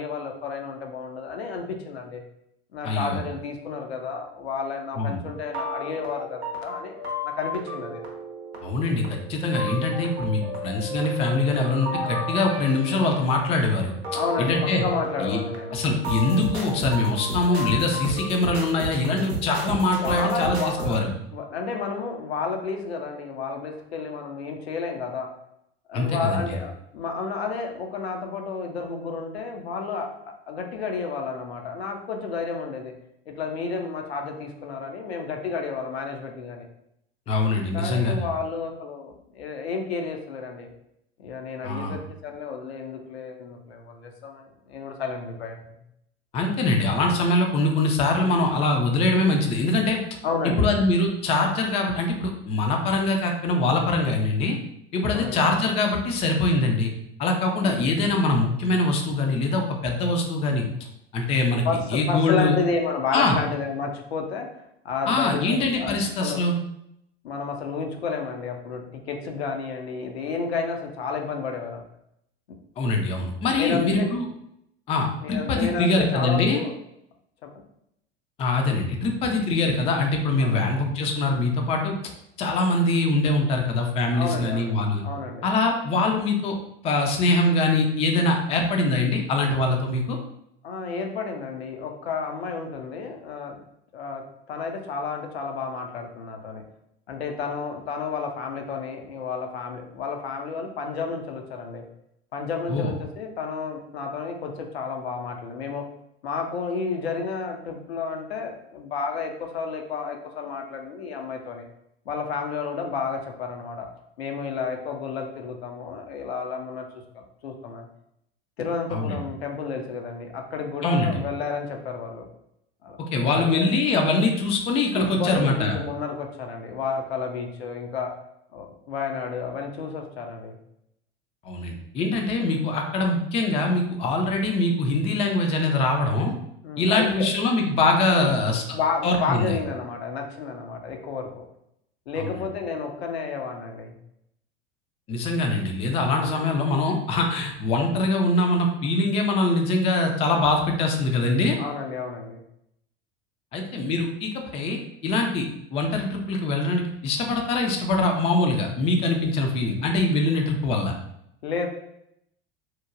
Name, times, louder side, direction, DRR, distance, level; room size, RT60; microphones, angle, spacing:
voice 1, 0.0-2.2 2.7-6.9 7.2-8.0 14.1-15.7 20.0-20.9 21.3-25.3 25.9-30.1 30.5-32.9 33.3-36.7 37.7-40.7 41.2-45.8 50.2-50.7 55.1-55.5 57.6-57.9 61.6-64.5 64.8-66.4 67.2-71.8 72.5-72.6 73.6-74.1 75.2-76.7 77.4-77.5 80.4-80.7 84.1-85.4 90.6-93.6 93.9-94.2 94.5-96.6 97.1-101.8 102.3-105.8 106.2-111.6 112.1-113.9 114.2-116.9 117.1-117.9 118.6-122.2 122.8-123.0 123.3-123.8 124.9-128.1 128.5-130.6 136.6-137.3 138.0-138.3 138.7-141.4 142.1-144.0 146.2-146.5 151.6-152.4 161.4-161.7, left 5 dB, 75° left, 3 dB, 0.5 m, -31 dB
voice 2, 2.8-3.2 5.0-5.2 8.6-13.9 14.4-14.8 15.2-15.4 15.7-21.1 25.9-26.4 37.3-38.3 41.6-42.0 46.3-50.0 50.6-54.6 54.9-56.9 57.2-60.6 61.1-62.6 63.1-63.3 65.0-66.5 72.8-74.2 74.9-76.6 78.4-82.1 82.4-85.0 85.4-86.5 86.8-90.2 102.7-102.9 118.9-119.2 120.8-121.2 123.1-125.8 131.4-136.3 136.8-138.6 139.0-139.6 142.2-142.3 145.1-151.6 153.5-160.9, left 2 dB, 20° left, 3 dB, 0.3 m, -23 dB
sound 1, 5.3-21.0, equal, 85° right, 0.7 m, -33 dB
2.9 x 2.1 x 2.4 m, 0.77 s
figure-of-eight pair, 80°, 32 cm